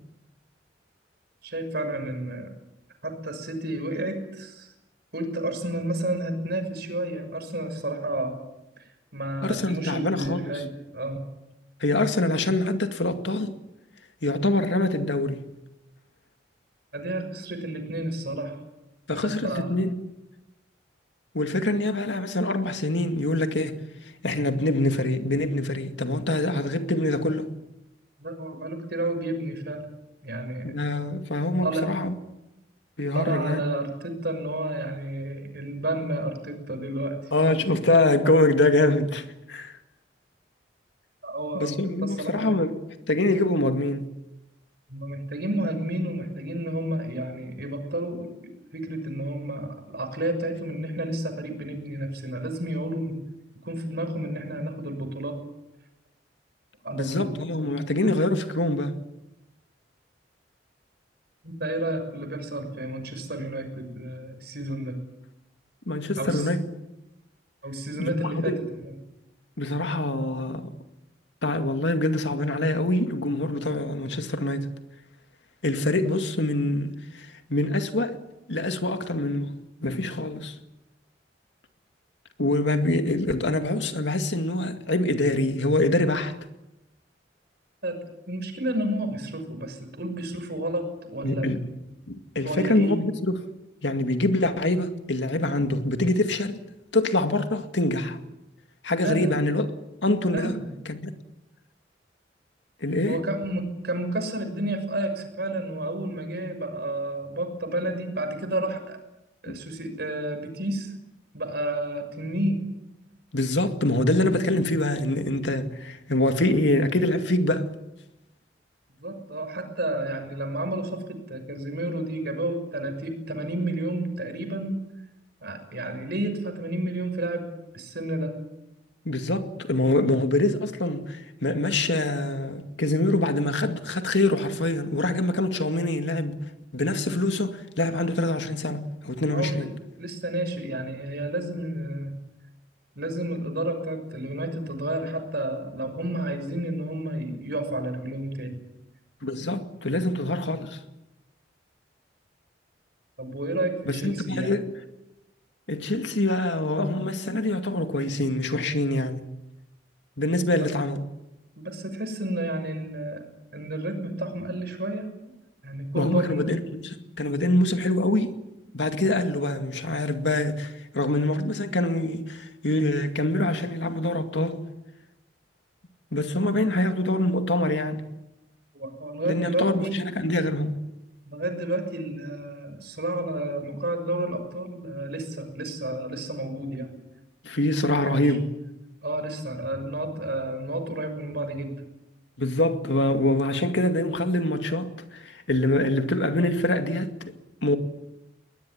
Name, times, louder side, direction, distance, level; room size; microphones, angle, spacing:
voice 1, 1.4-2.5 3.0-4.7 5.1-8.4 9.1-11.3 16.9-18.6 19.1-19.8 28.2-29.9 30.2-30.7 31.6-31.9 33.1-37.3 41.2-41.7 42.0-42.6 44.9-53.3 53.6-55.4 56.8-57.3 61.4-65.0 66.2-66.5 67.6-68.9 87.8-88.0 88.3-91.5 92.4-93.0 99.0-99.4 100.3-100.7 103.1-109.0 109.4-110.9 111.3-112.6 119.0-124.8 125.4-127.5 127.7-128.3 139.3-139.7 140.0-142.2 143.0-148.6 153.2-154.5 160.5-160.7 161.6-163.2 163.5-165.1 165.6-166.5 176.4-176.5 178.7-180.0 181.3-186.9 188.1-188.4 189.0-191.8, right 1 dB, 65° right, 6.2 m, -31 dB
voice 2, 9.4-10.5 11.8-13.5 14.2-15.5 19.1-19.9 21.3-23.8 24.2-27.5 30.6-32.1 33.0-33.6 37.3-39.7 41.5-42.7 43.1-44.1 56.9-59.0 65.9-66.6 68.0-68.6 69.6-70.7 71.4-74.7 75.6-78.2 78.5-79.5 79.8-80.5 82.4-86.3 91.2-91.6 92.1-93.3 93.8-96.6 96.9-98.2 98.8-99.7 100.0-100.6 100.9-101.0 102.8-103.2 109.5-109.6 113.3-117.6 129.1-136.4 136.7-139.7 149.2-150.8 153.9-154.7 155.7-159.2 160.2-161.0 166.0-168.3 168.7-174.6 176.1-178.1 179.3-180.8 187.4-188.5 192.4-197.1 197.6-197.8, left 1 dB, 80° left, 2.2 m, -25 dB
22.0 x 20.0 x 9.7 m
head